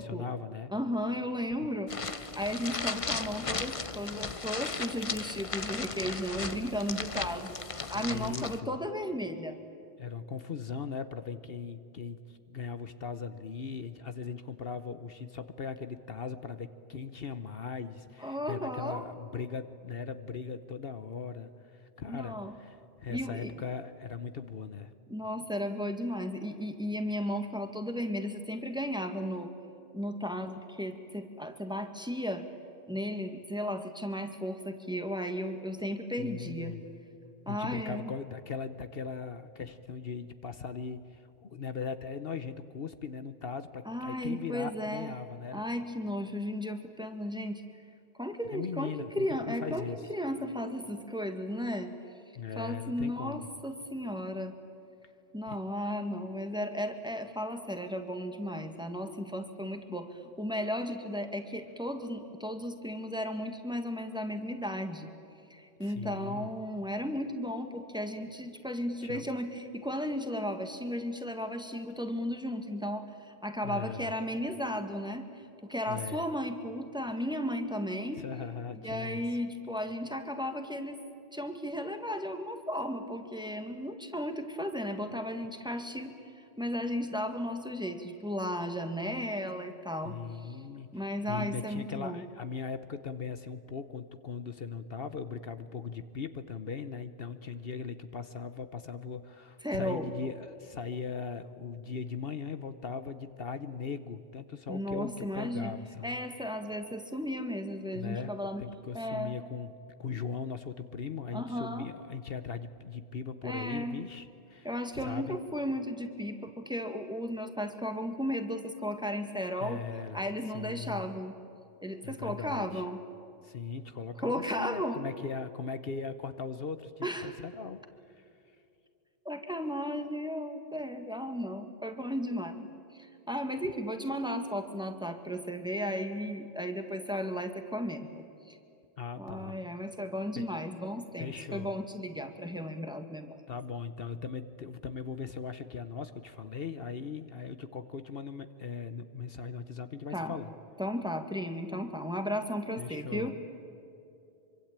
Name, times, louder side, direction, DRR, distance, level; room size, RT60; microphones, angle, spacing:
voice 1, 0.0-0.7 1.6-1.7 7.9-8.8 10.0-24.9 36.2-36.8 37.5-45.6 48.5-50.0 52.4-53.5 55.5-55.6 65.8-66.5 69.0-69.3 73.6-74.2 75.9-76.2 78.2-79.4 90.0-90.9 91.3-106.2 107.9-108.3 108.6-109.7 110.0-115.4 119.6-120.2 120.5-121.1 122.0-122.8 123.4-127.8 128.1-128.2 139.0-139.6 140.4-140.5 141.2-141.7 143.5-150.5 152.8-153.3, left 6 dB, 65° left, 11 dB, 1.2 m, -39 dB
voice 2, 0.7-9.6 18.2-19.1 22.1-22.5 23.1-23.5 25.1-29.5 29.9-32.5 32.9-36.7 37.5-38.1 43.9-45.1 45.5-47.6 48.2-51.9 52.6-54.5 55.3-65.1 65.5-75.3 75.6-78.2 78.8-81.0 81.3-86.2 86.6-90.2 90.4-90.6 90.9-92.2 99.6-100.1 104.7-105.7 106.0-108.6 108.9-109.4 111.3-111.9 113.4-114.0 114.6-119.8 120.1-121.3 121.8-123.0 124.2-125.0 127.0-127.4 129.3-132.7 132.9-138.6 139.2-143.4 150.1-150.4 150.8-153.3, equal, 5° right, 6 dB, 1.9 m, -35 dB
sound 1, 1.9-8.6, left 4 dB, 35° left, 0.9 m, -36 dB
25.5 x 24.5 x 8.9 m, 2.7 s
omnidirectional pair, 1.1 m